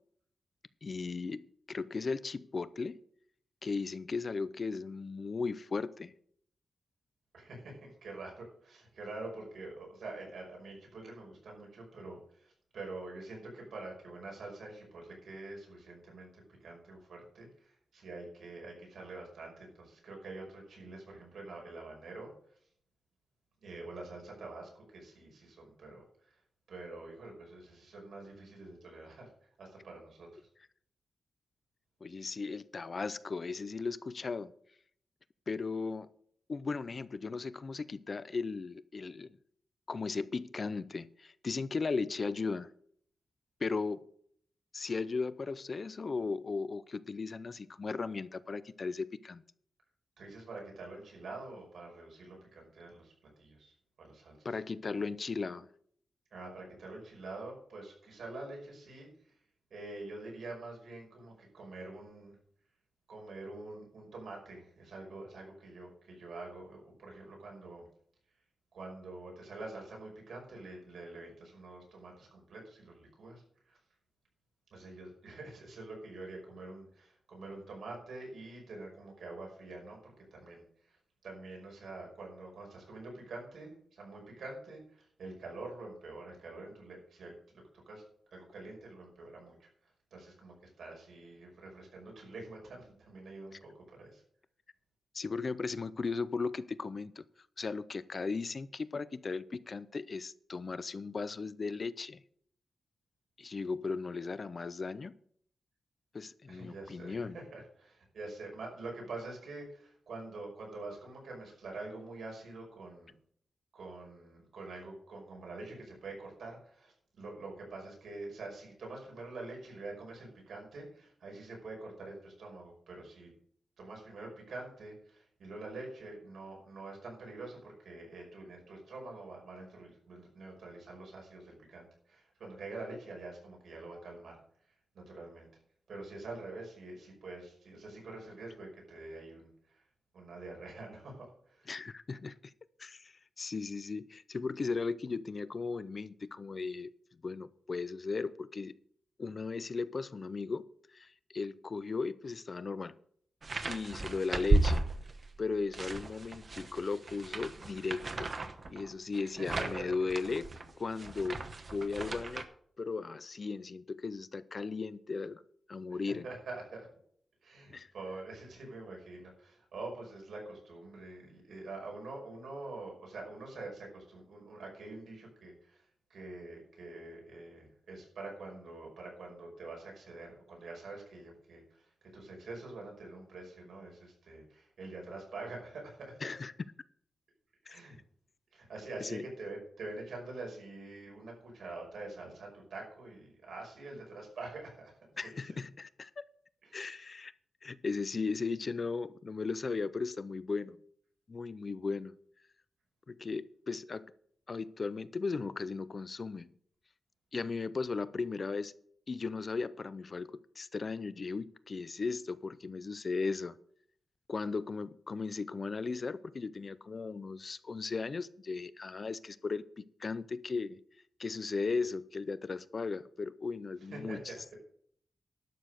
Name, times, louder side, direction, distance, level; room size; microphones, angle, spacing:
voice 1, 0.8-3.0 3.6-6.1 32.0-34.5 35.5-36.1 36.5-39.3 39.9-42.7 43.6-44.0 44.7-49.4 54.4-55.7 95.1-97.2 97.6-102.2 103.4-105.1 106.1-107.4 141.7-142.4 142.8-146.9 147.2-148.7 149.2-150.7 150.9-152.9 153.7-154.8 155.4-158.3 158.7-160.5 160.8-161.4 161.7-162.5 162.8-165.4 165.7-166.3 167.7-167.9 186.2-186.5 187.7-187.8 189.0-189.3 195.2-196.2 196.7-197.3 197.6-200.8 201.3-202.1 203.1-204.1 204.5-206.5 207.3-208.7 209.1-213.6 214.3-220.8 221.2-224.5, left 4 dB, 35° left, 0.5 m, -36 dB
voice 2, 7.3-22.3 23.6-26.4 26.7-29.3 29.6-30.5 50.2-54.6 56.3-59.4 59.7-62.4 63.1-67.9 68.7-73.8 74.7-88.0 88.3-89.7 90.1-94.2 106.5-113.1 113.7-123.3 123.8-134.4 134.9-135.5 135.9-139.8 140.1-141.7 159.2-159.9 165.9-166.9 167.4-186.2 187.7-188.0 188.5-194.9 195.2-195.6 196.6-197.0 223.9-224.4, right 2 dB, 85° right, 5.6 m, -46 dB
sound 1, 153.4-155.4 155.7-162.4, right 2 dB, 35° right, 1.0 m, -34 dB
11.5 x 7.0 x 6.5 m
wide cardioid pair, 170°, 0 cm